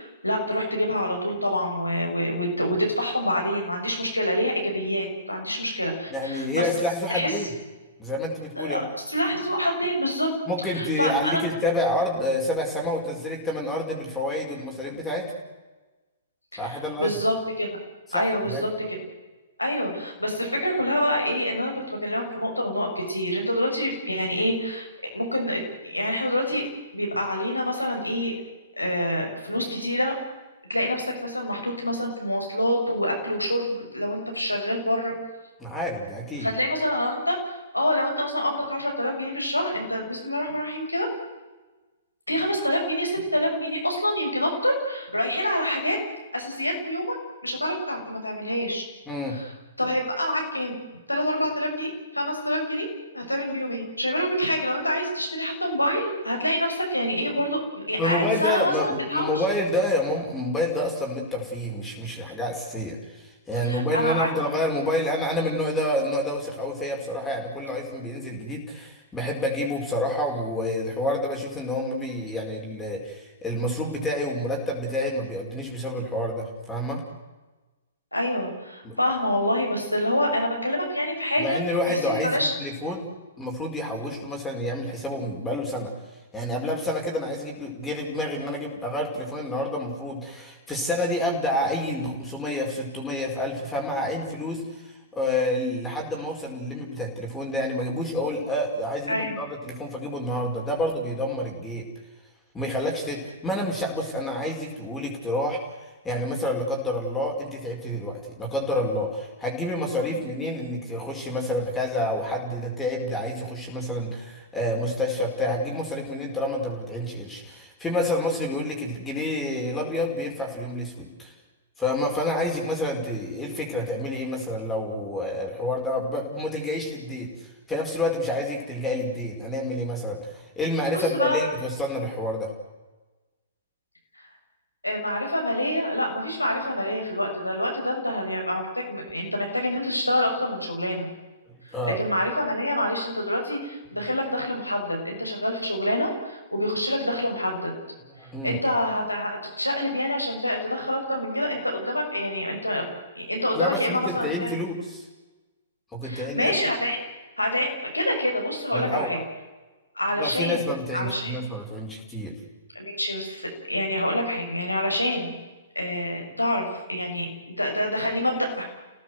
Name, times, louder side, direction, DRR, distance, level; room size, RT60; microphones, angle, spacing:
voice 1, 0.0-6.7 7.1-7.3 8.6-8.8 9.1-10.3 10.7-11.4 16.6-17.8 18.1-18.7 19.6-24.8 25.1-26.6 26.9-28.3 28.8-30.1 30.7-35.1 36.4-41.1 42.3-46.0 46.3-47.1 47.4-48.8 49.3-49.5 49.8-50.7 51.1-52.9 53.1-59.4 63.7-64.3 78.1-81.6 81.9-82.5 99.1-99.4 110.1-110.2 130.9-131.5 134.8-141.1 141.6-147.7 148.4-152.8 153.1-154.5 156.0-157.0 157.4-159.2 159.9-160.6 160.9-161.3 162.7-165.3 165.7-168.6, left 1 dB, 90° left, 1 dB, 6.9 m, -26 dB
voice 2, 6.1-7.5 8.0-8.9 10.5-15.3 16.6-17.1 18.1-18.6 35.6-36.5 49.1-49.4 58.0-77.0 78.8-79.0 81.4-83.1 83.4-85.9 86.3-101.9 102.5-121.3 121.8-132.5 141.7-142.0 148.2-148.6 153.5-155.1 155.9-156.5 158.7-159.1 160.2-162.3, left 1 dB, 10° left, 1 dB, 5.2 m, -28 dB
30.0 x 18.0 x 8.1 m, 1.2 s
figure-of-eight pair, 115°, 0 cm